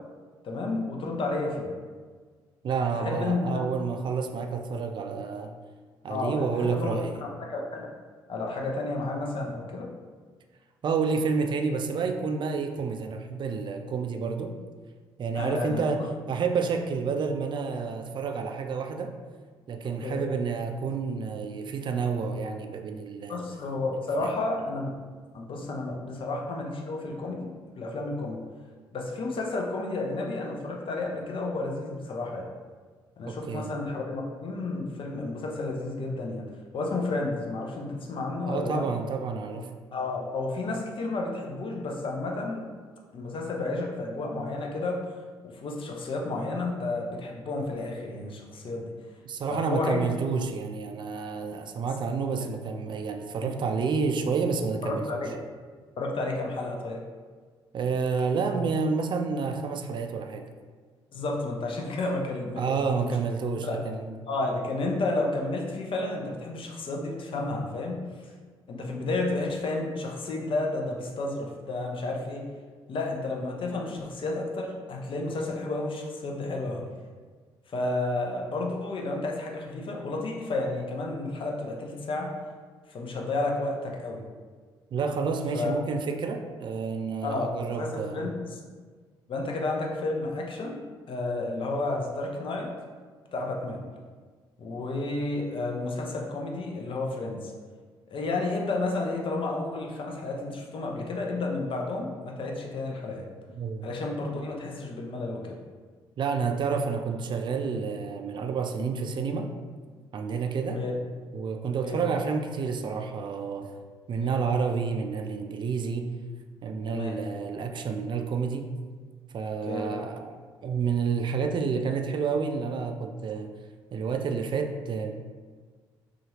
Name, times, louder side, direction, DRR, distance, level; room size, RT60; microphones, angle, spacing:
voice 1, 0.4-1.7 2.9-3.6 6.1-7.9 8.3-9.9 15.3-15.8 20.0-20.2 23.3-24.9 25.3-27.5 27.8-28.4 28.9-32.4 33.2-36.4 36.7-38.8 39.9-42.6 43.1-45.0 45.4-48.9 49.5-50.0 53.4-53.5 54.8-55.4 56.0-57.0 61.1-63.1 63.6-63.8 64.3-68.0 68.7-72.4 72.9-76.8 77.7-82.3 82.9-84.2 85.5-85.7 87.2-88.6 89.3-92.7 93.3-93.8 94.6-97.5 98.1-103.3 103.8-105.5 110.7-111.0 111.8-112.0 114.2-114.3 116.9-117.2 119.7-120.1, left 2 dB, 45° left, 0 dB, 0.6 m, -31 dB
voice 2, 2.6-5.6 6.0-7.2 10.8-14.5 15.2-19.2 19.7-23.4 24.2-24.4 33.3-33.7 38.5-39.7 49.3-55.2 57.7-60.5 62.6-64.2 84.9-88.3 103.5-103.9 106.2-109.5 110.1-110.8 111.3-113.7 114.1-116.1 116.6-118.7 119.3-123.5 123.9-125.1, right 5 dB, 40° right, 6 dB, 0.3 m, -29 dB
2.7 x 2.4 x 2.9 m, 1.5 s
hypercardioid pair, 50°, 12 cm